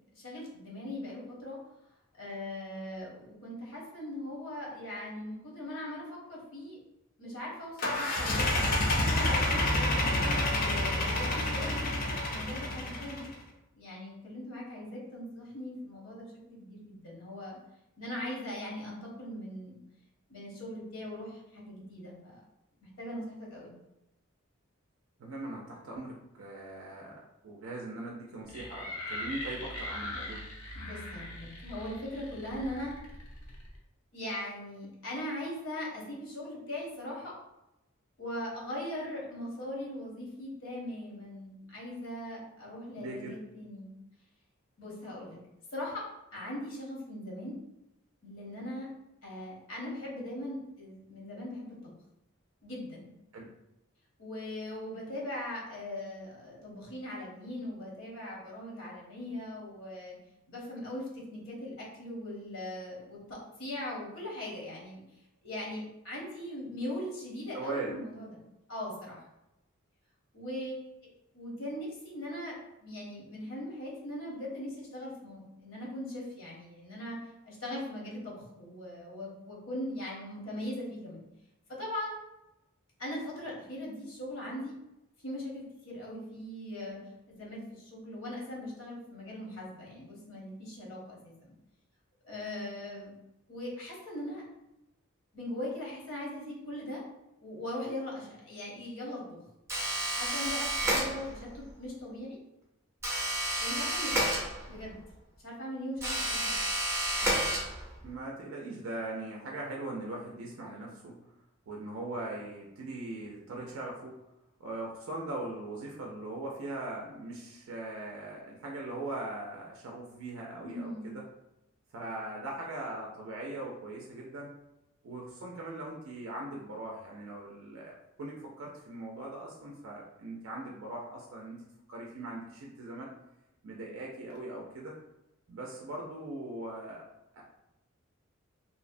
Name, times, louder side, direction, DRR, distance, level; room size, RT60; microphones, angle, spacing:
voice 1, 0.1-1.6 2.2-6.8 7.2-13.3 13.7-17.6 18.0-19.7 20.3-22.4 22.8-23.7 30.7-32.9 34.1-37.3 38.2-43.9 44.8-45.4 45.7-47.5 48.2-48.9 49.2-51.7 52.6-53.1 54.2-60.2 60.5-65.0 65.4-68.4 68.7-69.2 70.3-70.8 71.3-77.2 77.5-81.2 81.7-82.2 83.0-84.7 85.2-87.0 87.3-91.5 92.2-93.1 93.5-94.4 95.3-97.0 97.4-99.4 100.2-102.4 103.6-104.2 104.7-105.0 105.4-106.6 120.6-121.1, left 1 dB, 65° left, -4 dB, 0.8 m, -40 dB
sound 1, 7.8-13.3, left 1 dB, 45° left, 0.4 m, -28 dB
voice 2, 25.2-30.4 43.0-43.4 53.3-53.5 67.5-67.9 108.0-111.2 111.7-114.2 114.6-121.2 121.9-124.5 125.0-131.6 131.9-133.1 133.6-134.9 135.5-137.0 137.3-137.4, right 2 dB, 70° right, -2 dB, 0.4 m, -40 dB
sound 2, 28.5-33.8, left 1 dB, 90° left, 0.6 m, -41 dB
sound 3, 99.7-101.5 103.0-104.9 106.0-108.0, right 1 dB, 15° right, 0.5 m, -31 dB
2.6 x 2.0 x 2.5 m, 0.91 s
head